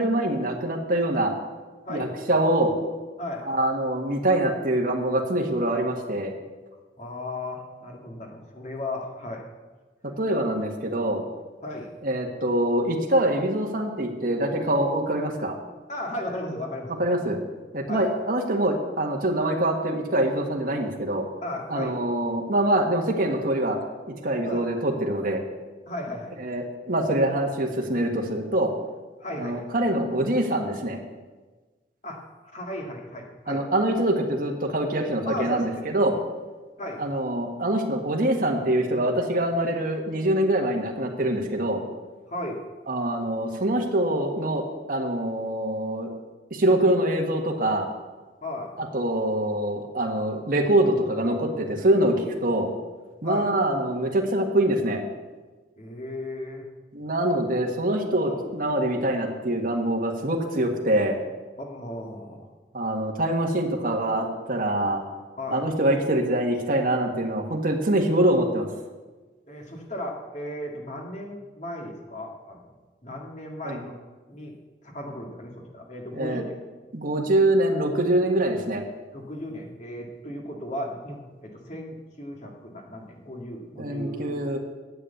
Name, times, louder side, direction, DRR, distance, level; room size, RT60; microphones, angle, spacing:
voice 1, 0.0-1.3 1.9-2.8 3.5-6.4 10.2-11.2 12.0-15.5 17.0-17.4 17.7-21.2 21.7-23.8 24.2-25.4 26.4-28.7 29.4-31.0 33.5-36.2 37.0-41.8 42.9-46.1 46.5-47.9 48.8-52.7 53.2-55.0 56.9-61.2 62.7-65.0 65.5-68.7 73.6-73.8 76.1-76.4 76.9-78.8 83.8-84.6, right 1 dB, 50° right, 0 dB, 1.8 m, -24 dB
voice 2, 3.2-3.5 7.0-9.4 11.6-11.9 15.9-17.3 17.9-18.1 21.4-22.0 24.4-24.6 25.9-26.4 29.2-29.7 32.0-32.2 32.5-33.6 35.3-35.7 36.8-37.0 42.3-42.6 48.4-48.7 53.2-53.5 55.8-56.7 58.2-58.4 61.6-62.5 65.4-65.6 69.5-72.7 73.0-73.9 74.3-74.5 74.8-76.6 79.1-84.4, left 1 dB, 40° left, 0 dB, 2.2 m, -35 dB
11.0 x 8.2 x 8.2 m, 1.3 s
head